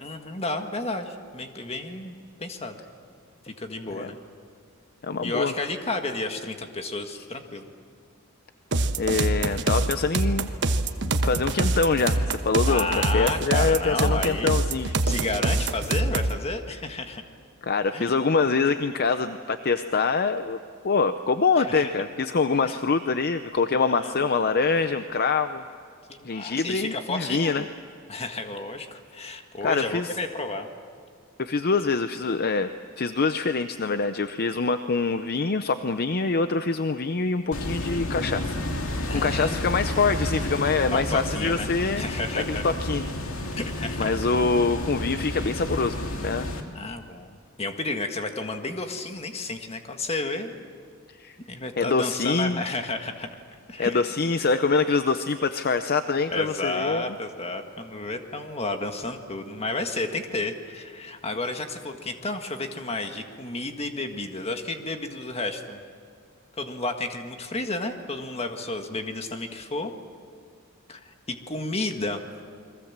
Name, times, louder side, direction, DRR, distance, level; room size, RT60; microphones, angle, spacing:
voice 1, 0.0-2.1 2.4-2.8 3.4-4.2 5.2-7.7 12.7-14.6 14.8-17.2 17.9-18.1 21.6-21.9 22.6-22.7 23.9-24.1 26.1-27.7 28.1-30.7 39.1-39.6 40.9-41.7 42.0-42.7 43.6-44.2 46.7-50.5 51.5-53.3 53.7-54.0 56.3-65.8 66.6-69.9 70.9-72.2, left 2 dB, 30° left, 5 dB, 1.7 m, -32 dB
voice 2, 5.0-5.5 7.1-7.2 9.0-10.5 11.0-14.9 17.6-20.6 20.8-25.6 26.2-27.6 29.6-30.2 31.4-32.7 33.0-38.8 39.1-43.0 44.0-46.5 51.1-51.4 51.8-52.6 53.8-57.1, left 4 dB, 45° left, 10 dB, 0.7 m, -25 dB
sound 1, 8.7-16.4, right 2 dB, 60° right, 1.2 m, -25 dB
Machine Room Rotary Air Close, 37.5-46.6, left 1 dB, 75° left, 2.4 m, -31 dB
29.5 x 22.5 x 7.4 m, 2.2 s
head